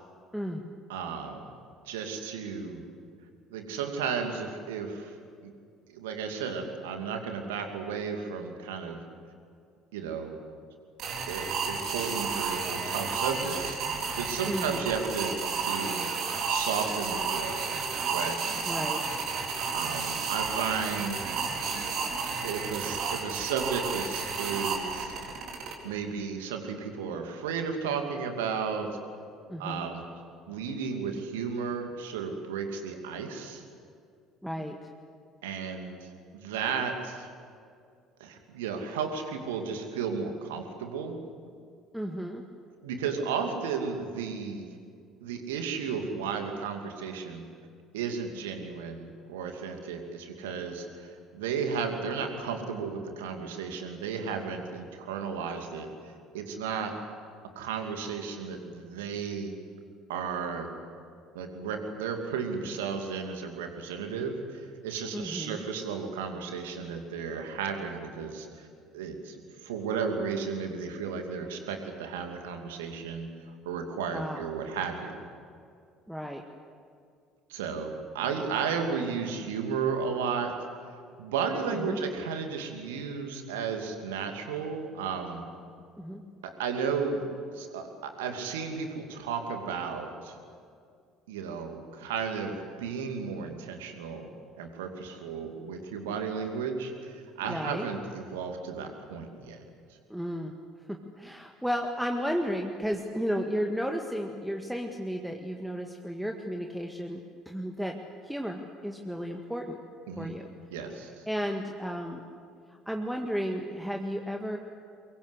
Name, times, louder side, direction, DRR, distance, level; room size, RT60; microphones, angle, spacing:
voice 1, 0.3-0.6 14.5-14.9 18.6-19.0 29.5-29.8 34.4-34.8 41.9-42.4 65.1-65.6 74.1-74.4 76.1-76.4 81.7-82.0 86.0-86.2 97.4-97.9 100.1-100.5 100.9-107.2 107.5-108.0 108.2-109.8 110.2-110.5 110.9-111.0 111.3-112.2 112.9-114.6, equal, ahead, 2 dB, 1.8 m, -33 dB
voice 2, 0.9-1.4 1.9-2.8 3.5-5.2 5.4-5.5 5.9-9.0 9.9-10.4 11.3-16.1 16.5-17.7 18.1-19.1 19.7-21.4 22.4-25.1 25.8-29.0 29.6-30.0 30.5-33.6 35.4-37.3 38.2-41.2 42.8-44.6 45.2-47.4 47.9-56.9 57.6-59.5 60.1-60.7 61.3-68.7 68.9-69.4 69.6-73.3 73.6-75.2 77.5-80.6 81.2-85.4 86.4-87.2 87.5-90.4 91.3-94.3 94.6-99.6 110.1-110.3 110.7-111.1, right 6 dB, 70° right, 4 dB, 2.7 m, -34 dB
sound 1, 11.0-25.7, right 5 dB, 50° right, 3.9 m, -32 dB
23.5 x 23.0 x 8.3 m, 2.3 s
figure-of-eight pair, 55°, 0 cm